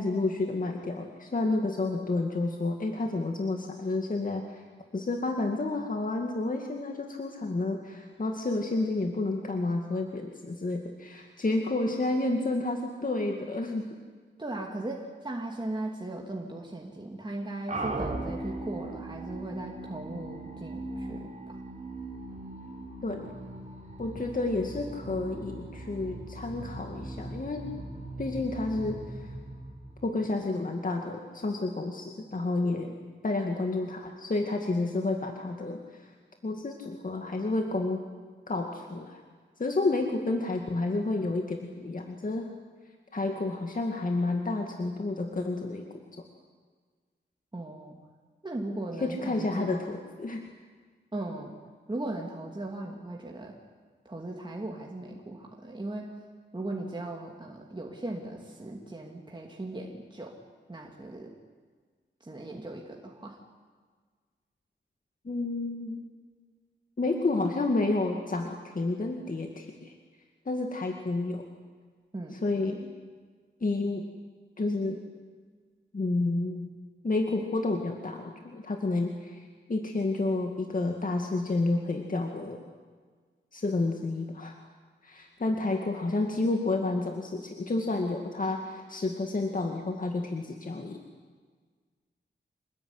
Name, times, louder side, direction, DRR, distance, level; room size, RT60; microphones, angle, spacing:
voice 1, 0.0-4.6 4.9-13.9 23.0-23.3 24.0-27.7 28.2-29.3 30.0-32.9 33.2-36.1 36.4-38.0 38.5-39.2 39.6-42.5 43.1-45.8 49.0-50.4 65.2-66.0 67.0-69.9 70.5-71.4 72.3-72.9 73.6-74.1 74.6-75.0 75.9-76.7 77.0-79.4 79.7-82.6 83.5-84.5 85.0-91.0, left 2 dB, 45° left, 2 dB, 2.3 m, -30 dB
voice 2, 14.4-21.6 47.5-48.0 48.4-49.9 51.1-51.5 51.9-53.5 54.0-56.1 56.5-60.4 60.7-61.4 62.2-63.4 72.1-72.4, right 2 dB, 25° right, 0 dB, 2.7 m, -38 dB
sound 1, 17.7-30.5, right 2 dB, 40° right, 4.4 m, -39 dB
26.5 x 21.0 x 10.0 m, 1.5 s
wide cardioid pair, 110°, 19 cm